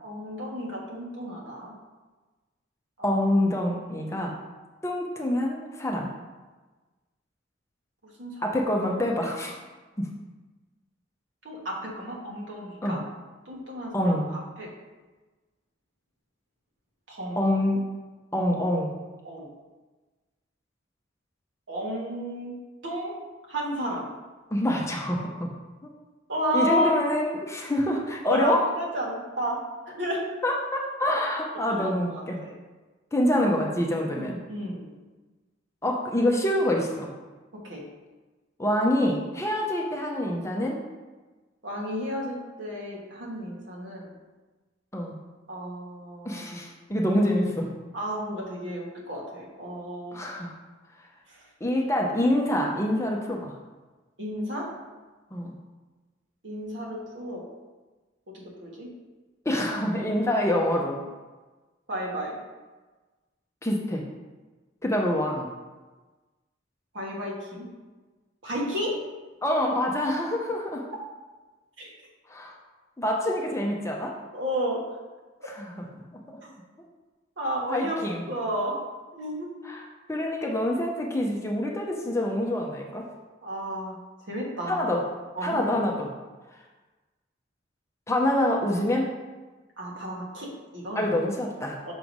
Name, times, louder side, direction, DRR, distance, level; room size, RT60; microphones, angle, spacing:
voice 1, 0.0-1.7 3.0-3.2 8.2-8.6 11.4-13.0 13.4-14.7 17.1-17.4 19.2-19.5 21.7-22.6 22.8-23.2 23.5-24.1 26.3-27.0 28.2-29.6 29.9-30.2 31.7-32.5 34.1-35.0 37.6-37.8 41.6-44.1 45.5-46.7 47.9-50.2 51.3-51.4 54.2-54.7 56.4-57.4 58.3-58.9 61.9-62.4 66.9-67.7 68.4-68.9 71.8-71.9 74.3-74.8 75.4-75.5 77.4-78.0 78.3-78.8 79.1-79.5 83.4-84.0 84.3-85.0 85.3-85.8 89.8-91.1 91.8-91.9, equal, 70° right, -3 dB, 1.5 m, -32 dB
voice 2, 3.0-4.3 4.8-6.1 8.4-9.5 10.0-10.1 12.8-13.0 13.9-14.4 17.4-17.9 18.3-18.9 24.5-25.5 26.5-28.6 30.4-32.4 33.1-34.3 35.8-37.1 38.6-40.8 44.9-45.2 46.2-47.7 50.1-50.5 51.6-53.5 55.3-55.5 59.5-61.0 63.6-64.0 64.8-65.5 69.4-70.8 72.3-72.5 73.0-74.2 75.5-75.8 76.3-76.4 77.7-78.2 79.6-79.8 80.1-83.0 84.7-85.0 85.4-86.1 88.1-89.1 90.9-91.9, left 1 dB, 15° left, -1 dB, 0.6 m, -26 dB
6.1 x 3.2 x 5.2 m, 1.2 s
head